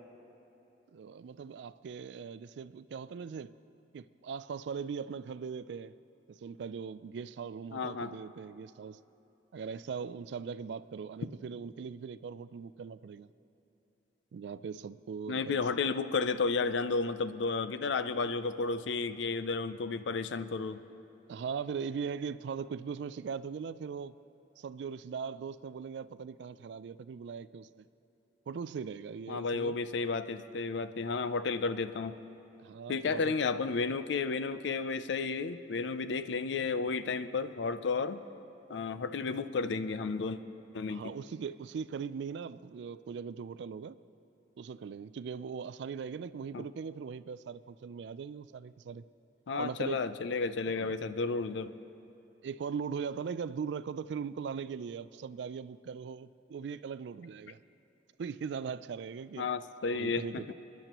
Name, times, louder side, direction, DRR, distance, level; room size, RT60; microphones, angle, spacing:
voice 1, 0.9-3.5 3.9-6.0 6.3-9.0 9.5-13.3 14.3-15.9 21.3-24.2 24.6-27.8 28.5-29.8 32.6-33.3 40.9-44.0 44.6-49.0 49.6-50.0 50.7-51.0 52.4-57.6 58.2-59.5 59.9-60.5, right 6 dB, 65° right, 16 dB, 0.3 m, -40 dB
voice 2, 7.7-8.1 15.3-20.8 29.3-32.2 32.9-38.2 38.7-40.4 40.7-41.1 46.5-46.6 49.5-51.7 59.4-60.5, left 4 dB, 70° left, 12 dB, 0.5 m, -32 dB
27.5 x 10.5 x 3.0 m, 3.0 s
head